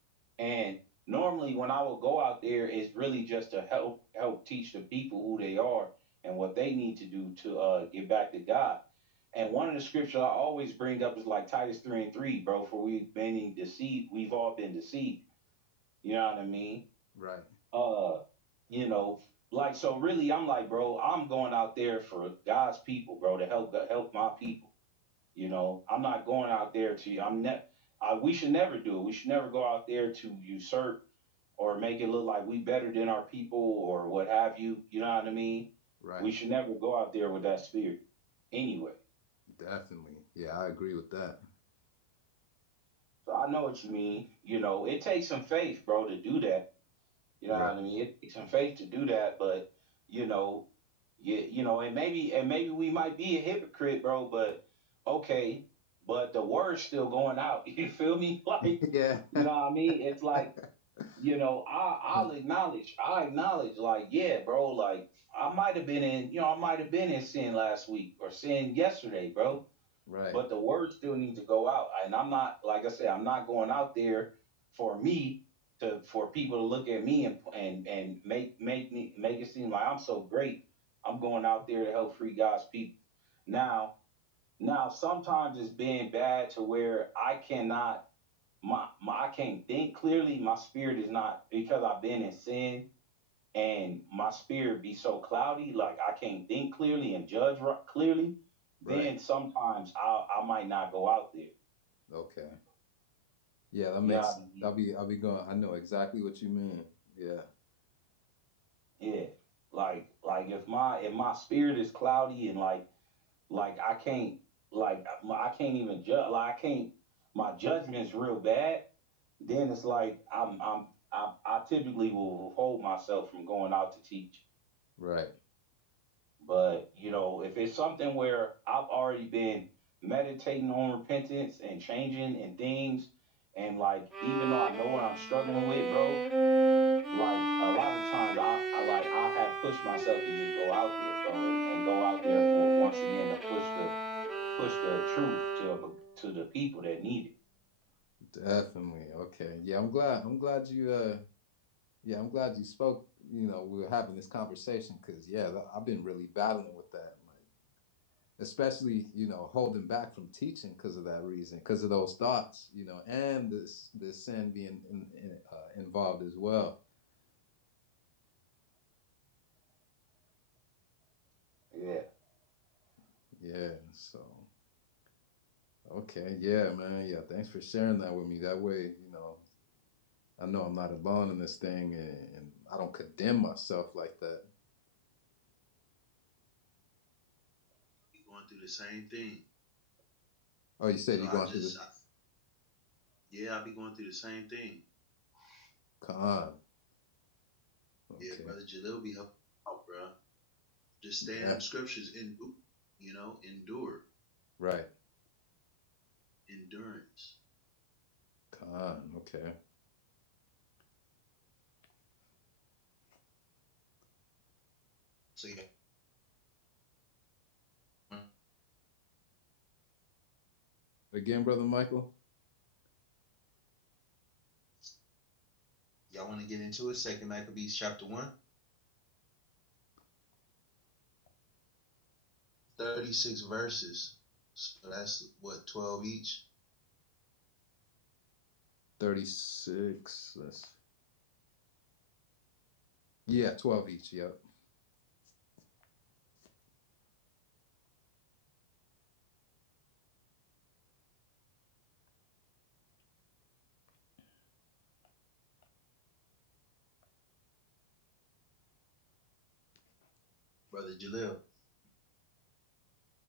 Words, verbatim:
And normally when I would go out there, it's really just to help help teach the people who they are and what they need to do to uh, get back to God. And one of the scriptures I always bring up is like Titus three and three, bro, for we've been deceived, we've all been deceived. You know what I mean? Right. Uh, you know, like, so really I'm like, bro, I'm going out there for God's people, bro, to help help my people. You know, I'm not going out there to, I'm ne- I, we should never do it. We should never go out there to usurp or make it look like we better than our people or what have you. You know what I mean? Right. We should never go out there with that spirit anyway. Definitely. Yeah, I agree with that. So I know what you mean. You know, it takes some faith, bro, to do that. You know right. what I mean? It takes some faith to do that, but, you know, you, you know, and maybe, and maybe we might be a hypocrite, bro, but okay, but the word's still going out. You feel me? Like, yeah. You know what I mean? It's like, you know, I, I'll acknowledge, I acknowledge, like, yeah, bro, like, I might have been in, you know, I might have been in sin last week or sin yesterday, bro. Right. But the word still needs to go out. And I'm not, like I said, I'm not going out there for me to, for people to look at me and, and, and make, make me, make it seem like I'm so great. I'm going out there to help free God's people. Now, now, sometimes it's being bad to where I cannot, my, my, I can't think clearly. My spirit is not, because I've been in sin and my spirit be so cloudy, like I can't think clearly and judge clearly. Right. Then sometimes I I might not go out there. Okay. Yeah, that makes, yeah, I'll be, I'll be going, I know exactly what you mean. Yeah. Yeah. Like, like if my, if my spirit is cloudy and like, like I can't, like I can't even judge, like I can't, my judgment's real bad, then it's like I'm, I'm, I, I typically will hold myself from going out to teach. Right. But, you know, if it's something where I've already been meditating on repentance and changing and things, and like, even though I know what I'm struggling with, bro, like a lot of times I, I like, I have pushed myself to just go out there, bro, and, and go out there for, once again, to push the, push the truth to, to the people that need it. Definitely. Okay. Yeah, I'm glad, I'm glad you, uh, yeah, I'm glad you spoke, you know, we were having this conversation because, yeah, I've been really battling with that, like, especially, you know, holding back from teaching because of that reason, because of those thoughts, you know, and this, this sin being in, in, uh, involved as well. Yeah. Yeah, so, okay, yeah, man, yeah, thanks for sharing that with me. That way, you know, I know I'm not alone in this thing, and, and I don't condemn myself like that. You're going through the same thing. Oh, you said so you're going just, through the... I, yeah, I'll be going through the same thing. Come on. Okay. Yeah, Brother Jalil be helping out, bro. Just stay yeah. in scriptures and, you know, endure. Right. Endurance. Come on, okay. So yeah. Again, Brother Michael? Y'all want to get into it? Second Maccabees chapter one. thirty-six verses. So that's what, twelve each? thirty-six. Let's... Yeah, twelve each, yep. Brother Jalil.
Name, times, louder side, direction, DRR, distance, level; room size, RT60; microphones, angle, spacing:
voice 1, 0.4-0.7 1.1-5.8 6.2-8.8 9.3-15.1 16.0-16.8 17.7-18.2 18.7-19.1 19.5-24.5 25.4-27.6 28.0-30.9 31.6-35.6 36.2-37.9 38.5-38.9 43.3-46.6 47.4-49.6 50.1-50.6 51.2-54.5 55.1-55.6 56.0-58.7 59.3-60.4 61.2-65.0 65.3-69.6 70.3-74.2 74.7-75.3 75.8-80.5 81.0-82.9 83.5-83.9 84.6-88.0 88.6-92.8 93.5-98.3 98.8-101.5 104.0-104.6 109.0-109.3 109.7-112.8 113.5-114.3 114.7-116.8 117.3-118.8 119.4-120.8 121.1-124.2 126.5-129.6 130.0-133.1 133.5-136.2 137.1-143.9 144.5-147.2 171.7-172.0, right 6 dB, 45° right, -3 dB, 1.2 m, -32 dB
voice 2, 39.6-41.3 47.5-47.7 58.9-59.4 61.0-61.2 62.1-62.3 70.1-70.4 98.8-99.1 102.1-102.6 103.7-104.3 104.6-106.9 107.1-107.5 125.0-125.3 148.3-151.2 152.0-153.0 153.2-157.1 158.4-166.7 173.4-174.5 175.8-179.4 180.4-184.4 190.8-191.8 196.0-196.6 198.1-198.5 201.2-201.6 204.6-204.9 208.5-209.6 221.1-222.0 239.0-240.7 243.3-244.3, left 8 dB, 55° left, 9 dB, 0.4 m, -35 dB
Bowed string instrument, 134.1-146.0, right 3 dB, 15° right, 0.5 m, -32 dB
voice 3, 188.3-189.4 191.2-191.7 193.3-194.8 195.4-195.7 198.2-199.2 199.7-200.1 201.0-202.5 203.0-204.0 206.5-207.3 215.4-215.6 218.1-218.2 226.1-228.3 232.8-234.1 234.6-236.4 260.7-261.4, left 1 dB, 15° left, 0 dB, 1.2 m, -41 dB
2.9 x 2.6 x 2.5 m, 0.29 s
figure-of-eight pair, 90°, 0 cm